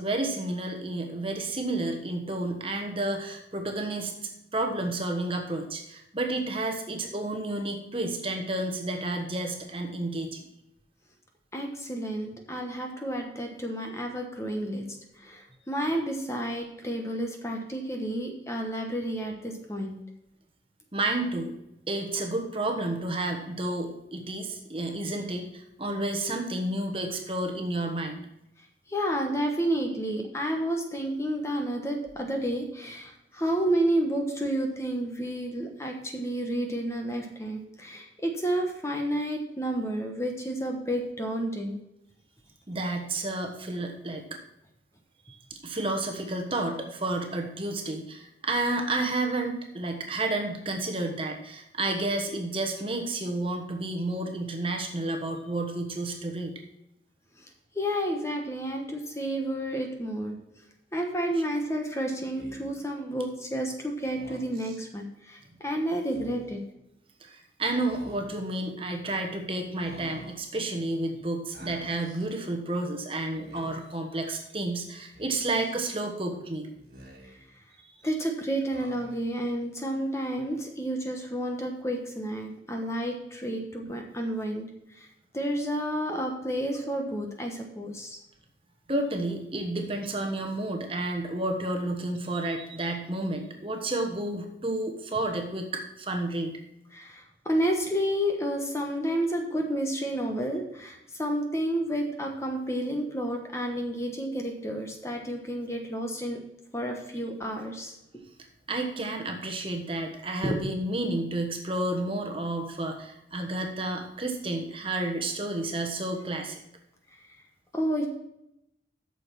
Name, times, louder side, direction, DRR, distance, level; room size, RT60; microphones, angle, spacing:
voice 1, 0.0-10.5 20.9-21.6 21.9-28.3 42.7-44.2 45.3-56.6 67.2-76.7 77.8-77.9 88.9-96.6 108.7-116.6, right 2 dB, 30° right, 3 dB, 1.2 m, -31 dB
voice 2, 11.5-14.9 15.1-20.0 28.9-41.8 57.4-57.5 57.7-60.4 60.9-66.6 78.0-85.1 85.3-88.2 96.9-106.4 106.7-108.0 110.4-110.5 117.7-118.1, right 1 dB, 15° left, 2 dB, 1.1 m, -30 dB
Speech, 62.3-62.8 64.0-64.8 66.0-66.7 67.9-68.6 69.8-70.5 71.5-72.3 73.3-74.0 75.1-75.8 76.7-77.5 78.7-79.4, right 1 dB, 55° right, 1.9 m, -48 dB
8.6 x 6.6 x 5.9 m, 0.84 s
head